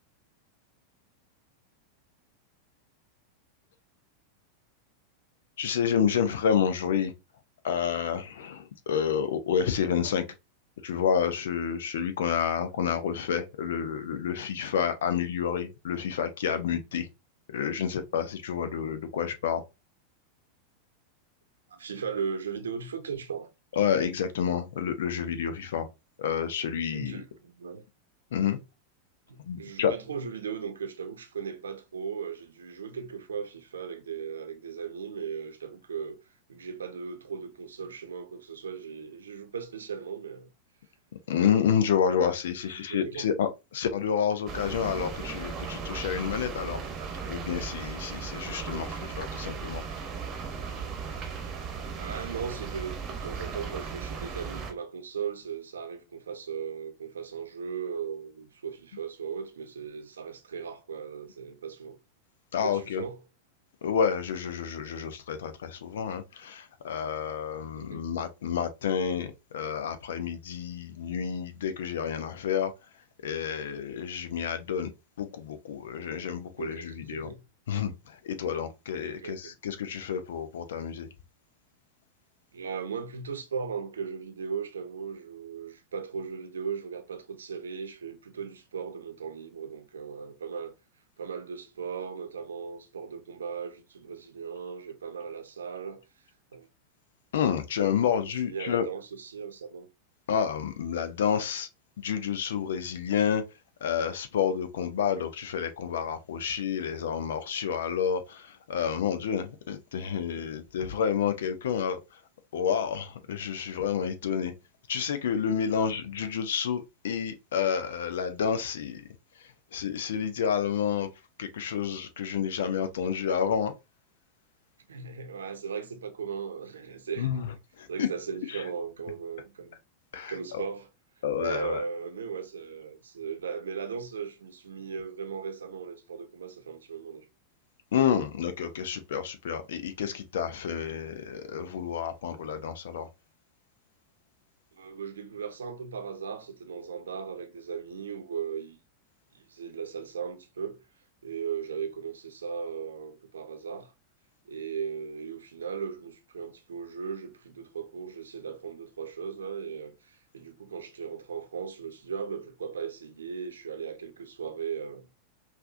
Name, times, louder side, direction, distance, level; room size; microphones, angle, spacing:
voice 1, 5.6-7.1 7.6-10.3 10.8-17.1 17.5-19.6 23.7-25.9 26.2-27.2 28.3-28.6 29.5-29.9 41.3-46.8 47.3-49.8 62.5-63.0 63.8-72.7 73.2-74.9 75.2-77.3 77.7-81.1 97.3-98.9 100.3-101.7 102.0-103.4 103.8-112.2 112.5-114.5 114.9-119.1 119.4-121.1 121.4-123.7 127.2-128.1 128.5-128.6 130.1-130.6 131.2-131.8 137.9-143.1, left 8 dB, 60° left, 0.7 m, -29 dB
voice 2, 21.7-23.5 26.9-27.8 29.3-36.2 36.5-40.5 42.7-43.3 51.8-62.0 62.6-63.2 67.8-68.0 76.6-77.4 79.0-79.6 82.5-90.7 91.2-96.0 96.5-96.7 98.0-98.1 98.5-99.9 124.9-127.4 127.9-129.8 130.3-130.9 131.4-137.3 144.7-148.8 149.3-150.8 151.2-153.9 154.5-165.1, right 6 dB, 70° right, 0.7 m, -37 dB
sound 1, 44.5-54.7, right 6 dB, 30° right, 1.0 m, -37 dB
5.4 x 2.6 x 2.6 m
figure-of-eight pair, 90°, 0 cm